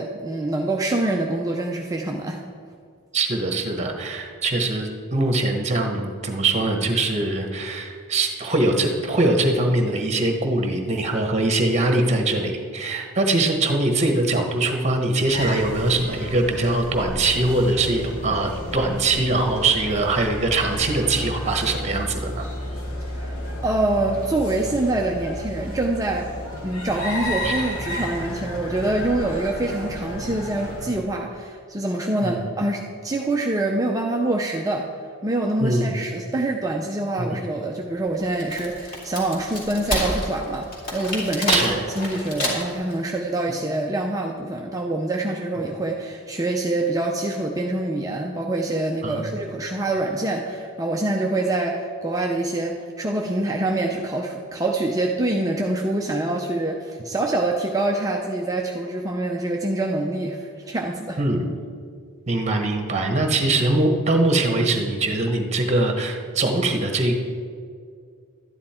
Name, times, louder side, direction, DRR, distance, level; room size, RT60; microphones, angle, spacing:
voice 1, 0.0-2.4 23.1-23.4 23.6-26.3 26.6-34.9 35.2-61.2, right 2 dB, 15° right, 0 dB, 0.6 m, -25 dB
voice 2, 3.1-22.5 27.4-27.5 32.2-32.5 35.6-36.0 37.2-37.3 41.5-41.8 49.0-49.3 61.2-61.4 62.3-67.1, right 2 dB, 30° right, 4 dB, 1.3 m, -22 dB
sound 1, 15.3-30.9, left 1 dB, 65° left, 2.3 m, -32 dB
Wood, 38.2-42.9, left 1 dB, 40° left, 2.6 m, -28 dB
12.5 x 10.0 x 4.4 m, 2.2 s
head